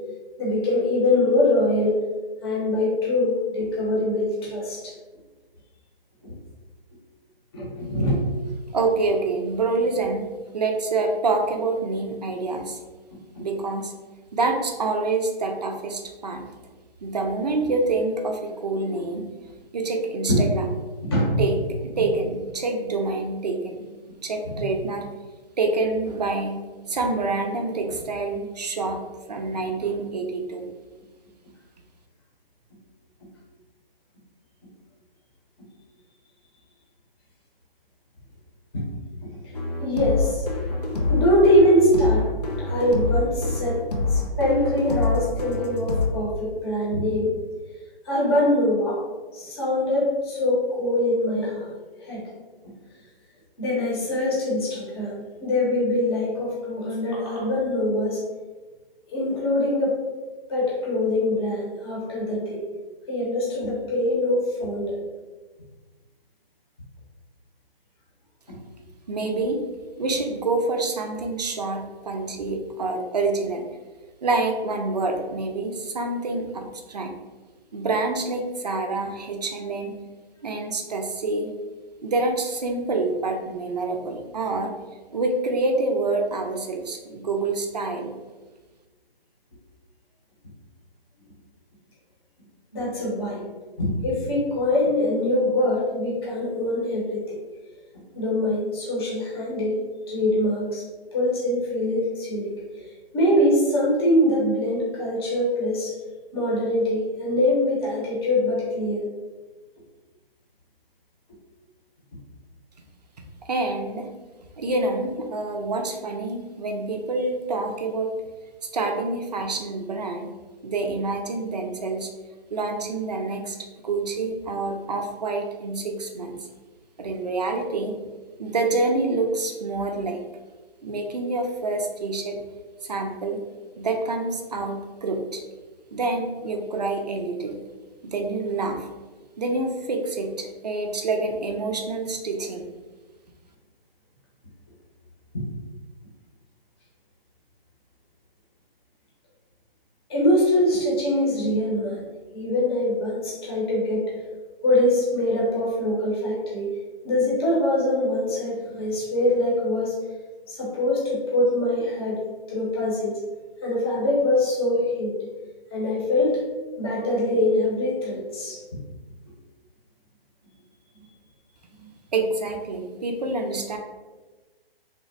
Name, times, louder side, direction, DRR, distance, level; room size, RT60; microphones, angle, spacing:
voice 1, 0.4-2.0 2.4-4.9 6.2-6.4 7.5-8.2 20.3-20.4 21.1-21.3 38.7-38.9 39.4-39.5 39.8-40.4 41.1-42.2 42.6-47.3 48.0-49.0 49.3-51.7 52.0-52.3 53.6-58.2 59.1-59.9 60.5-62.6 63.1-65.0 68.5-68.6 92.7-93.4 93.8-97.4 98.1-100.8 101.1-102.5 102.8-105.9 106.3-109.0 145.3-145.5 150.1-152.0 152.3-154.0 154.6-156.7 157.0-159.9 160.5-162.2 162.5-163.2 163.6-165.2 165.7-166.4 166.8-168.6, left 1 dB, 25° left, -6 dB, 0.8 m, -23 dB
voice 2, 8.7-10.2 10.5-12.8 13.4-13.9 14.3-16.5 17.0-19.3 19.7-20.7 21.4-23.9 24.2-25.1 25.6-26.6 26.9-29.0 29.3-30.7 69.1-69.6 70.0-73.7 74.2-77.1 77.7-80.0 80.4-81.5 82.0-84.7 85.1-88.2 113.5-114.1 114.6-118.1 118.7-120.3 120.6-122.1 122.5-126.4 127.0-127.9 128.4-130.2 130.8-132.4 132.8-133.4 133.8-135.4 135.9-137.6 138.0-138.9 139.4-142.7 172.1-173.8, right 3 dB, 45° right, 3 dB, 0.4 m, -27 dB
sound 1, 39.5-46.1, left 3 dB, 40° left, 0.4 m, -25 dB
3.3 x 2.0 x 3.8 m, 1.3 s
hypercardioid pair, 160°, 30 cm